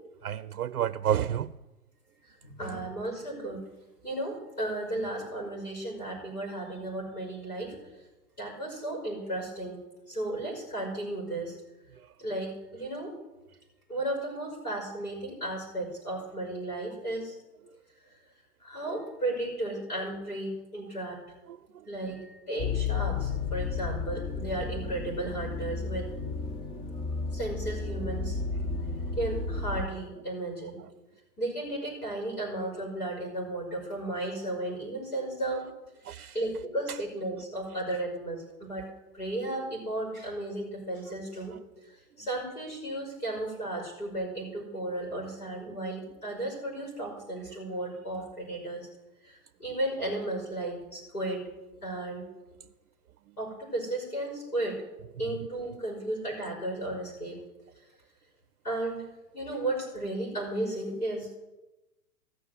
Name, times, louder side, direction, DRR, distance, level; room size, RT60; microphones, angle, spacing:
voice 1, 0.2-1.5 18.9-19.0 21.5-21.9 30.8-30.9 36.0-36.6 36.9-37.0 37.7-37.8 41.5-41.6 55.2-55.5, right 10 dB, 75° right, 16 dB, 0.5 m, -32 dB
voice 2, 2.4-3.6 4.0-7.7 8.4-9.8 10.1-11.6 12.2-13.1 13.9-17.3 18.1-18.2 18.6-21.2 21.9-26.1 27.3-28.4 29.2-30.8 31.4-35.7 36.3-41.5 41.8-48.9 49.2-51.5 51.8-52.3 53.4-54.8 55.2-57.4 58.6-59.0 59.3-61.3, right 1 dB, 80° left, -1 dB, 5.6 m, -34 dB
sound 1, 22.6-29.9, left 4 dB, 15° left, 0.4 m, -33 dB
15.0 x 6.4 x 7.8 m, 1.0 s
figure-of-eight pair, 105°, 45 cm